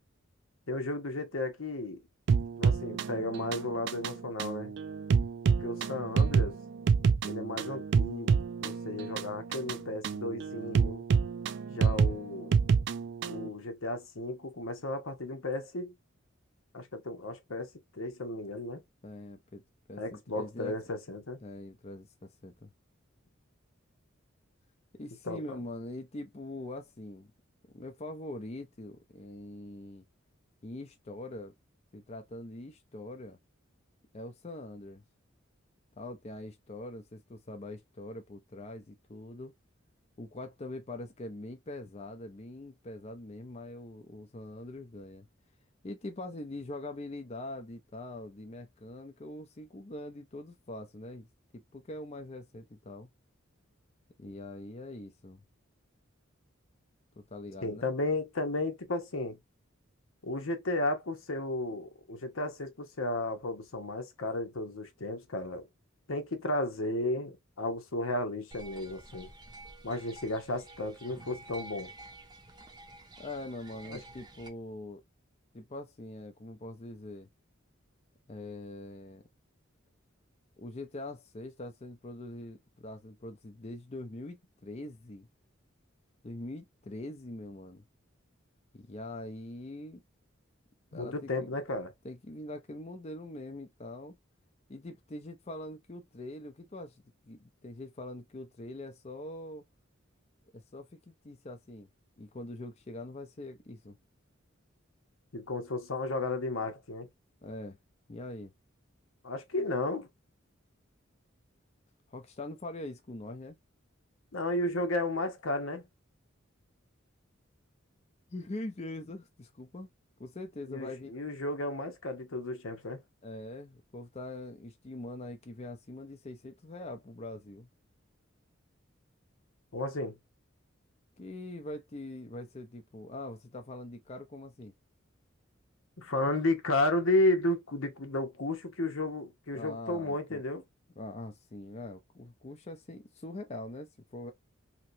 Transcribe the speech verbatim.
Tem um jogo do G T A que, assim, pega mais do lado emocional, né? Porque o San Andreas, ele é mais antigo, você jogar aquele no P S dois zinho, já o, o G T A cinco começa a partir de um P S, acho que até acho P S três, se eu não me engano, né? É, P S Xbox trezentos e sessenta. É, e trezentos e sessenta. E então, sim, tá. Meu mano, e tipo, assim, meu favorito em, em história, se tratando de história, é o San Andreas. Tal, tem a história, não sei se tu sabe a história por trás e tudo. O quatro também parece que é bem pesado, é bem pesado mesmo, mas o, o San Andreas ganha. E tipo assim, de jogabilidade e tal, de mecânica, o cinco ganha de todos fácil, né? Tipo, porque é o mais recente e tal. E aí é isso. Tu tá ligado, sim, né? Também, também, tipo assim, o G T A por ser o, o G T A seis por ser a produção mais cara de todos os tempos, cara, tem que trazer algo surrealista mesmo, assim. Imagina se gastasse tanto e não fosse tão bom. É, meu mano, mas tipo, tipo assim, é, como eu posso dizer, é, o G T A seis está sendo produzido, tá sendo produzido desde dois mil e treze. dois mil e treze, meu mano. E aí, muito tempo, que, né, cara? Tem que vir daquele modelo mesmo e tal. E tipo, tem gente falando que o trailer, o que tu acha? Tem gente falando que o trailer é só é só fictício assim. E quando o jogo chegar não vai ser isso. E como se fosse só uma jogada de marketing, né? É. E aí? Acho que não. Rockstar não faria isso com nós, né? Não, e o jogo é o mais caro, né? Com certeza. Desculpa. Com certeza e vai vir. E o jogo é o mais caro de todos os tempos, né? É, o povo tá estimando aí que vem acima de seiscentos reais pro Brasil. Como assim? Que vai ter, vai ser tipo... Ah, você tá falando de caro, como assim? Falando de caro de, do, de, do custo que o jogo, que o jogo ah, tomou, entendeu? Ah, sim, é. O custo é assim, surreal, né? Se for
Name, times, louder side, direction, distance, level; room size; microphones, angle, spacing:
voice 1, 0.7-2.0 2.6-4.7 5.6-6.5 7.2-11.0 11.7-12.5 13.2-15.9 16.7-18.8 20.0-21.4 25.2-25.4 57.6-59.4 60.2-65.7 66.1-69.3 69.8-71.9 73.9-74.0 90.9-91.9 105.3-107.1 109.2-110.1 114.3-115.8 120.7-123.0 129.7-130.2 136.0-140.6, left 2 dB, 90° left, 1.0 m, -33 dB
sound 1, 2.3-13.5, right 5 dB, 60° right, 0.4 m, -28 dB
voice 2, 19.0-19.6 19.9-20.8 21.4-22.7 24.9-27.3 27.7-30.0 30.6-31.5 31.9-33.4 34.1-35.0 36.0-39.5 40.2-45.3 45.8-51.3 51.5-53.1 54.2-55.4 57.2-57.9 73.2-75.0 75.5-77.3 78.3-79.2 80.6-85.3 86.2-87.8 88.7-90.0 90.9-91.5 92.0-94.2 94.7-97.0 97.2-99.6 100.5-101.9 102.2-104.0 107.4-107.8 108.1-108.5 112.1-113.6 118.3-119.9 120.2-121.1 123.2-127.7 131.2-134.7 139.5-140.4 141.0-144.3, left 1 dB, 35° left, 0.5 m, -43 dB
sound 2, 68.5-74.5, right 2 dB, 20° right, 0.6 m, -50 dB
3.0 x 2.8 x 2.7 m
head